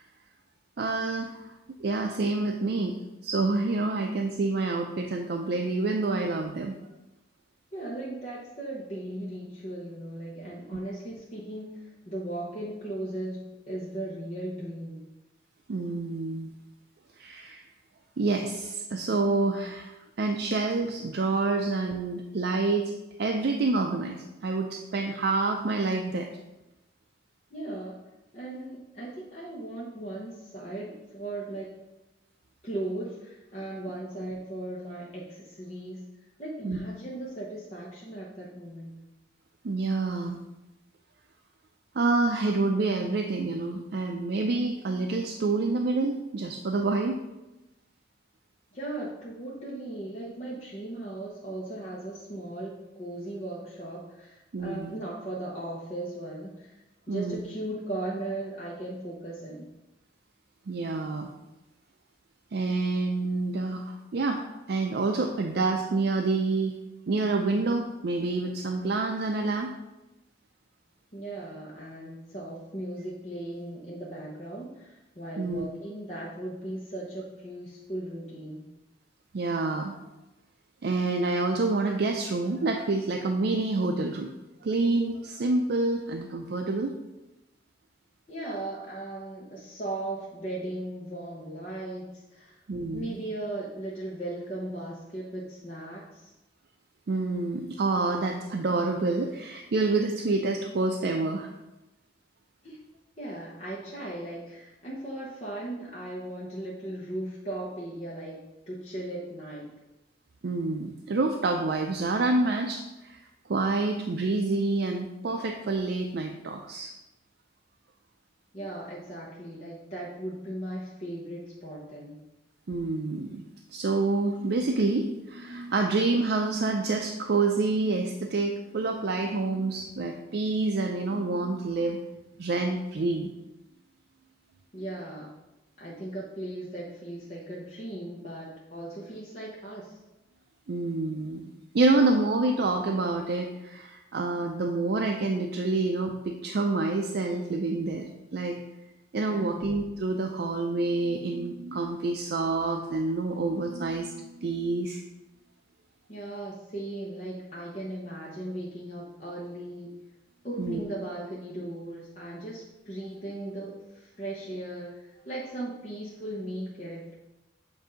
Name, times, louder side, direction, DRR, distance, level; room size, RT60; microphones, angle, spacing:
voice 1, 0.8-1.5 1.8-3.0 3.2-6.7 15.7-16.5 17.2-17.6 18.2-22.9 23.2-26.3 36.6-36.8 39.6-40.4 41.9-47.2 54.5-54.9 57.1-57.4 60.7-61.3 62.5-64.4 64.7-66.7 67.1-69.7 75.4-75.7 79.3-80.0 80.8-84.3 84.6-86.9 92.7-93.2 97.1-101.5 110.4-116.9 122.7-123.4 123.7-132.0 132.4-133.3 140.7-141.4 141.7-148.0 148.3-148.6 149.1-155.0 160.6-160.8, right 3 dB, 60° right, 3 dB, 0.4 m, -27 dB
voice 2, 7.7-15.1 27.5-28.0 28.3-31.7 32.6-36.0 36.4-39.0 48.7-59.7 71.1-78.7 88.3-92.6 92.9-96.3 102.6-102.8 103.2-109.7 118.5-122.2 134.7-135.3 135.8-140.0 149.3-149.7 156.1-159.9 160.4-167.1, right 1 dB, 35° left, -6 dB, 0.9 m, -37 dB
7.9 x 2.7 x 5.0 m, 1.0 s
head